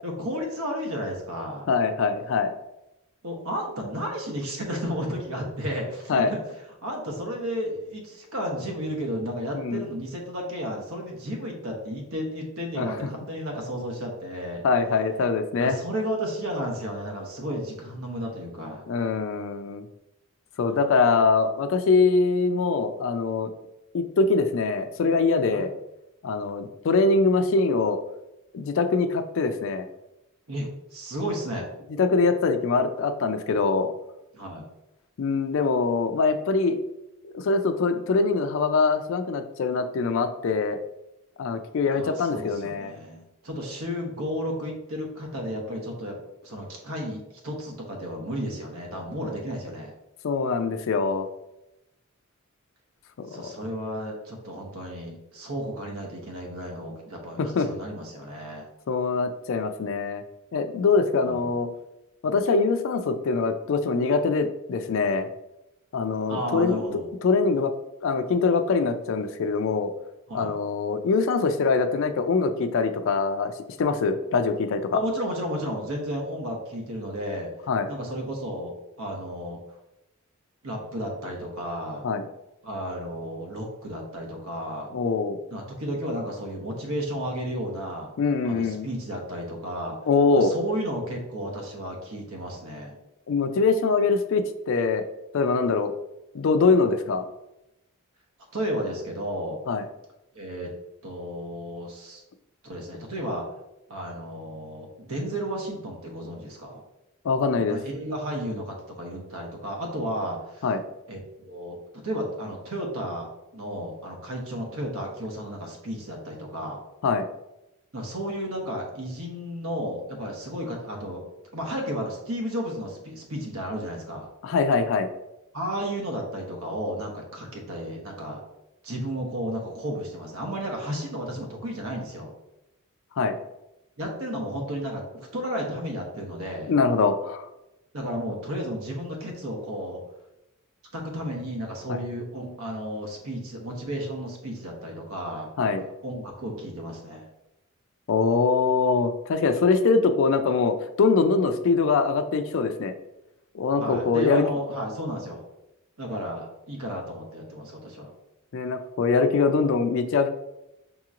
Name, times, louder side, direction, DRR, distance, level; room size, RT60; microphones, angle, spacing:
voice 1, 0.0-1.7 3.2-6.4 6.8-14.6 15.6-18.8 25.5-25.7 30.5-31.7 34.3-34.6 41.9-46.2 46.4-49.9 53.3-58.7 61.2-61.5 66.3-67.1 70.3-70.5 74.9-77.5 77.9-79.6 80.6-82.0 82.6-84.9 85.5-88.1 88.4-90.0 90.3-92.9 98.5-99.6 100.3-100.7 101.0-102.2 102.6-103.4 103.9-106.8 107.7-110.7 111.1-113.3 113.5-116.8 117.9-121.2 121.5-124.3 125.5-128.4 128.8-132.3 134.0-136.7 137.9-140.0 140.9-145.5 146.0-147.2 153.8-155.4 156.0-158.1, equal, 75° right, 1 dB, 1.0 m, -33 dB
voice 2, 1.7-2.5 6.1-6.3 9.5-9.9 12.8-12.9 14.6-15.8 18.9-19.9 20.6-23.5 23.9-25.7 26.2-28.0 28.5-29.8 32.0-33.9 35.2-36.8 37.2-40.8 41.4-43.0 50.2-51.3 53.2-53.5 57.4-57.7 58.9-60.2 60.5-61.7 62.2-65.3 65.9-66.8 67.2-67.7 68.0-69.9 70.3-73.5 73.8-75.0 77.7-77.9 82.0-82.3 84.9-85.4 88.2-88.9 90.1-90.5 93.3-95.0 95.3-95.9 96.3-97.2 99.7-99.9 107.2-107.8 110.6-110.8 117.0-117.3 124.4-125.1 133.2-133.4 136.7-137.5 141.9-142.0 145.6-145.8 148.1-152.9 153.5-154.4 158.5-160.3, left 4 dB, 60° left, 9 dB, 0.4 m, -23 dB
5.3 x 2.9 x 2.4 m, 0.90 s
head